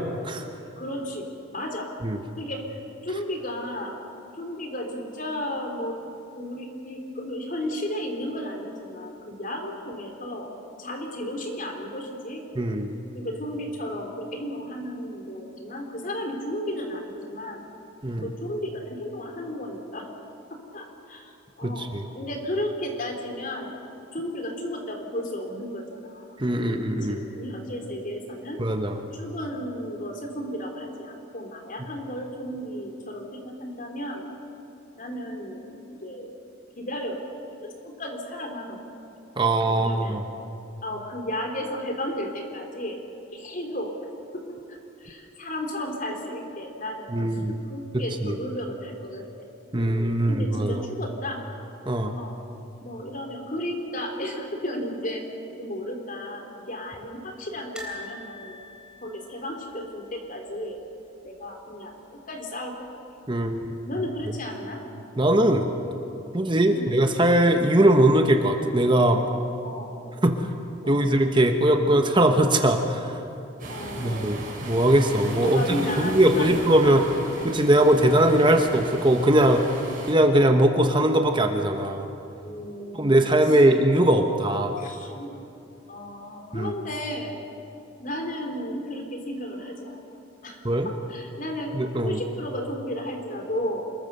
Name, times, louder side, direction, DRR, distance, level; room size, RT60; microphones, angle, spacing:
voice 1, 0.7-1.9 2.3-4.0 4.3-6.0 6.3-10.5 10.8-12.4 13.1-17.6 18.2-20.1 20.7-21.9 22.1-23.7 24.1-28.6 29.1-34.3 34.9-36.3 36.8-37.2 37.6-38.8 39.7-40.3 40.8-43.0 43.3-43.9 44.5-47.1 47.6-49.2 49.7-51.4 52.1-52.4 52.8-55.2 55.6-58.6 59.0-60.8 61.2-63.0 63.8-64.8 66.7-67.0 69.6-70.0 70.8-71.1 73.7-74.3 75.3-77.5 78.0-78.3 82.4-83.1 83.4-83.6 84.2-84.3 84.8-85.4 85.9-87.4 88.0-90.0 90.4-91.7 92.0-93.8, left 1 dB, 45° left, 3 dB, 3.3 m, -34 dB
voice 2, 12.5-12.9 18.0-18.3 21.6-22.1 26.4-27.2 28.6-29.0 39.4-40.2 47.1-47.5 47.9-48.3 49.7-50.8 51.9-52.1 63.3-63.8 65.2-65.7 66.3-69.2 70.2-70.3 70.9-73.2 74.0-75.6 76.0-77.0 77.4-79.6 80.1-82.1 82.9-84.7 86.5-86.7 90.6-90.9 91.7-92.2, right 1 dB, 25° right, 5 dB, 1.2 m, -21 dB
sound 1, 57.8-60.8 61.1-61.3 61.5-61.6 62.9-63.4 63.9-64.0, left 1 dB, 5° right, 3.8 m, -43 dB
sound 2, 73.6-80.1, right 2 dB, 45° right, 5.8 m, -37 dB
26.5 x 22.0 x 6.9 m, 2.7 s
head